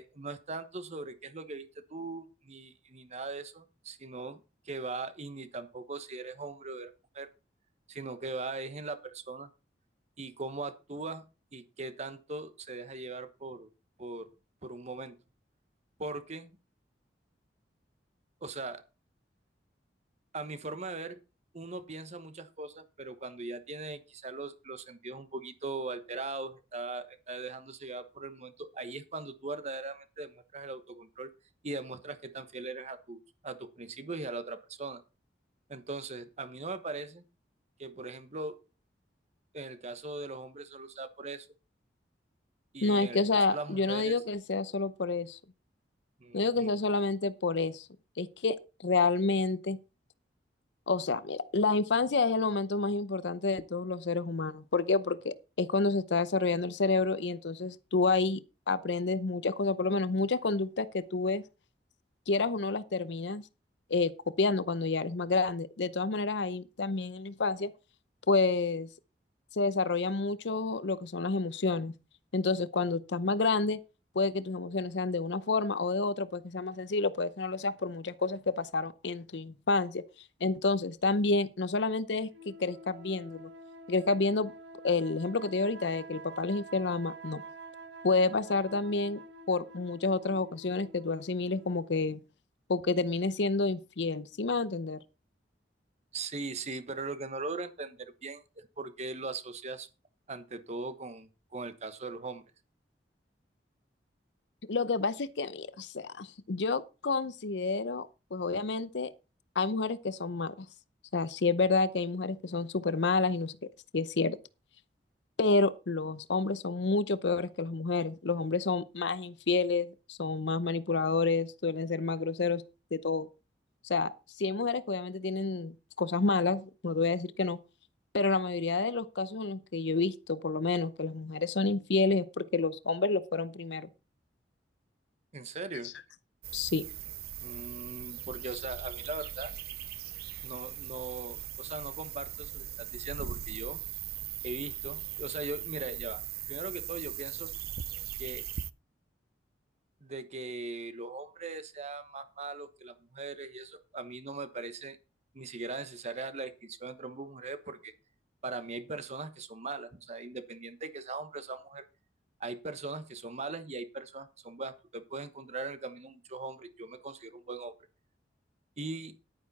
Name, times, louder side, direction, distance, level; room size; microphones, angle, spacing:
voice 1, 0.0-4.4 4.6-7.3 7.9-9.5 10.2-11.2 11.5-13.7 14.0-14.3 14.6-15.2 16.0-16.6 18.4-18.8 20.3-21.2 21.5-31.3 31.6-35.0 35.7-37.2 37.8-38.6 39.5-41.5 42.7-44.1 46.2-46.7 96.1-99.9 100.3-102.4 135.3-135.9 137.4-139.5 140.4-143.8 144.4-146.2 146.5-147.5 148.2-148.5 150.0-155.0 155.3-157.9 158.4-161.9 162.4-167.7 168.8-169.1, right 3 dB, 40° right, 1.1 m, -40 dB
voice 2, 42.8-45.4 46.3-47.9 48.2-48.6 48.8-49.8 50.9-58.4 58.7-61.4 62.3-63.4 63.9-67.7 68.3-68.9 69.5-71.9 72.3-73.8 74.1-80.0 80.4-83.5 83.9-84.5 84.8-87.4 88.0-89.2 89.5-92.2 92.7-95.0 104.7-109.1 109.6-110.7 111.1-113.5 113.9-114.4 115.4-122.6 122.9-123.3 123.8-124.1 124.4-127.6 128.1-133.9 136.5-136.8, left 3 dB, 85° left, 0.7 m, -29 dB
sound 1, 82.3-92.0, right 2 dB, 85° right, 1.7 m, -48 dB
sound 2, 136.4-148.7, right 11 dB, 60° right, 0.5 m, -39 dB
10.5 x 9.4 x 4.2 m
head